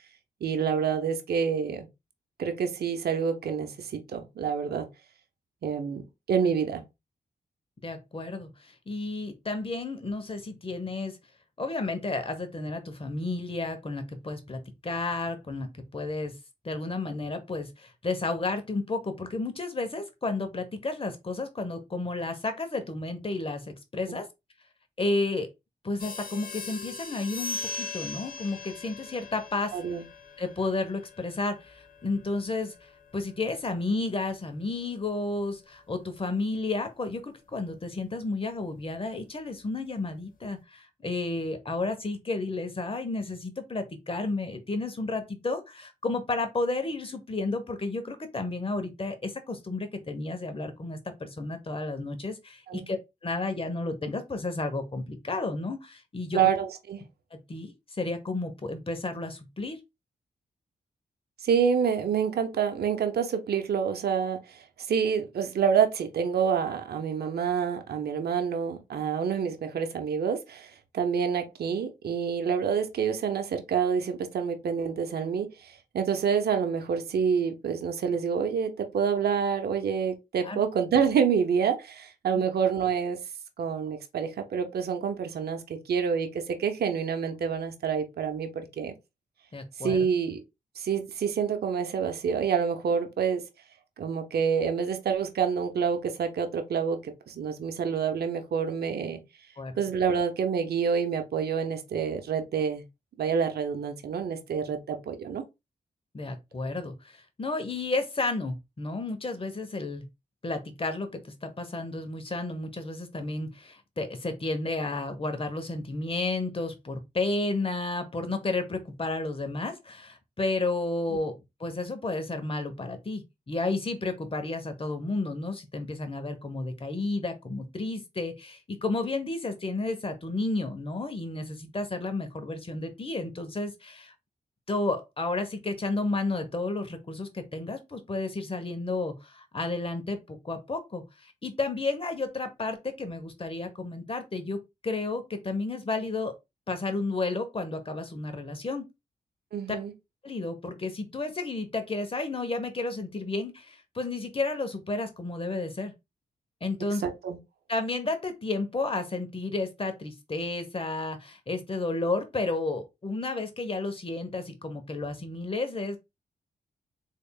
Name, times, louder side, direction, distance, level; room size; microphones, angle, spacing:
voice 1, 0.4-1.9 2.4-4.9 5.6-6.0 6.3-6.8 24.1-24.2 29.7-30.0 52.7-52.9 56.3-57.0 61.4-83.2 83.6-88.9 89.8-90.4 90.8-93.4 94.0-99.2 99.8-102.8 103.2-105.4 121.1-121.2 149.5-149.9 157.0-157.4, right 7 dB, 70° right, 0.7 m, -27 dB
voice 2, 7.8-11.2 11.6-16.4 16.6-24.3 25.0-25.5 25.8-29.8 30.4-53.0 53.2-56.4 57.3-57.7 58.0-59.8 80.4-80.6 89.5-90.1 99.6-99.7 106.1-110.1 110.4-134.1 134.7-146.3 146.7-148.8 149.7-149.8 150.2-155.9 156.6-157.0 157.7-166.0, left 3 dB, 35° left, 1.1 m, -32 dB
sound 1, 26.0-36.2, left 3 dB, 55° left, 0.9 m, -41 dB
3.6 x 3.4 x 2.4 m
cardioid pair, 55°, 17 cm